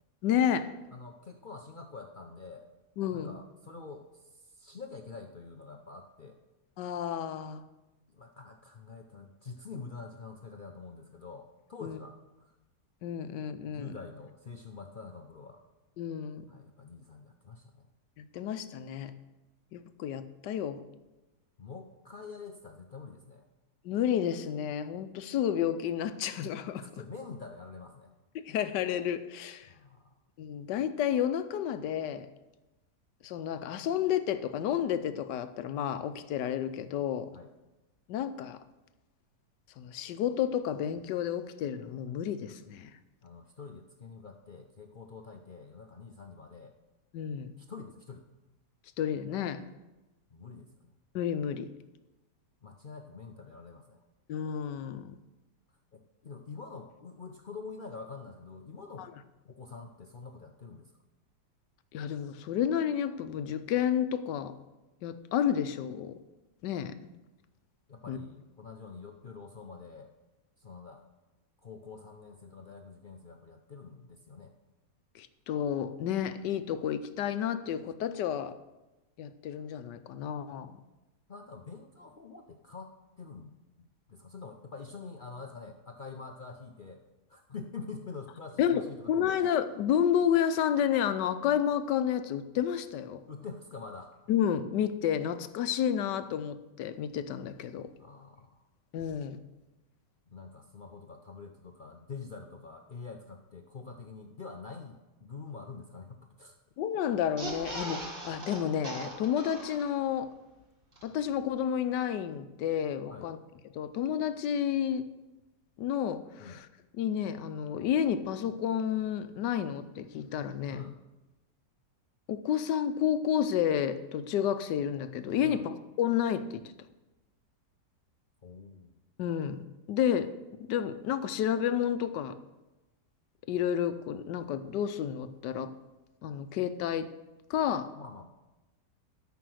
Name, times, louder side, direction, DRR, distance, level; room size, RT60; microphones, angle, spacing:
voice 1, 0.2-0.7 3.0-3.3 6.8-7.6 11.8-12.0 13.0-13.9 16.0-16.4 18.2-19.1 19.7-20.8 23.8-26.9 28.3-29.7 30.4-32.3 33.2-37.3 38.1-38.6 39.8-42.9 47.1-47.5 49.0-49.6 51.1-51.7 54.3-55.1 59.0-59.1 61.9-64.6 65.0-66.1 66.6-67.0 68.1-68.2 75.1-78.5 79.2-80.8 88.6-88.8 89.1-93.2 94.3-97.9 98.9-99.4 106.8-110.3 111.0-113.4 113.7-115.1 115.8-116.7 117.0-120.8 122.3-126.6 129.2-129.6 129.9-130.3 130.6-132.4 133.5-135.7 136.2-137.1 137.5-137.8, left 9 dB, 85° left, 11 dB, 1.3 m, -30 dB
voice 2, 0.9-2.7 3.1-6.4 8.1-12.5 13.6-15.6 16.5-17.9 21.6-23.5 26.9-28.1 29.7-30.2 37.3-37.5 43.2-46.7 47.6-48.3 50.3-50.7 52.6-54.0 55.9-59.1 59.4-60.9 67.9-70.1 70.6-71.0 71.6-74.5 81.3-82.9 83.2-87.0 87.3-89.4 93.3-94.1 98.0-98.7 100.3-106.6 113.1-113.3 116.4-116.6 120.7-121.0 125.4-125.7 128.4-129.0 137.6-138.3, left 4 dB, 65° left, 3 dB, 0.5 m, -46 dB
sound 1, 107.2-110.2 110.6-110.7 110.9-111.0, right 2 dB, 35° right, 1.8 m, -40 dB
13.0 x 6.0 x 6.3 m, 1.1 s
omnidirectional pair, 1.8 m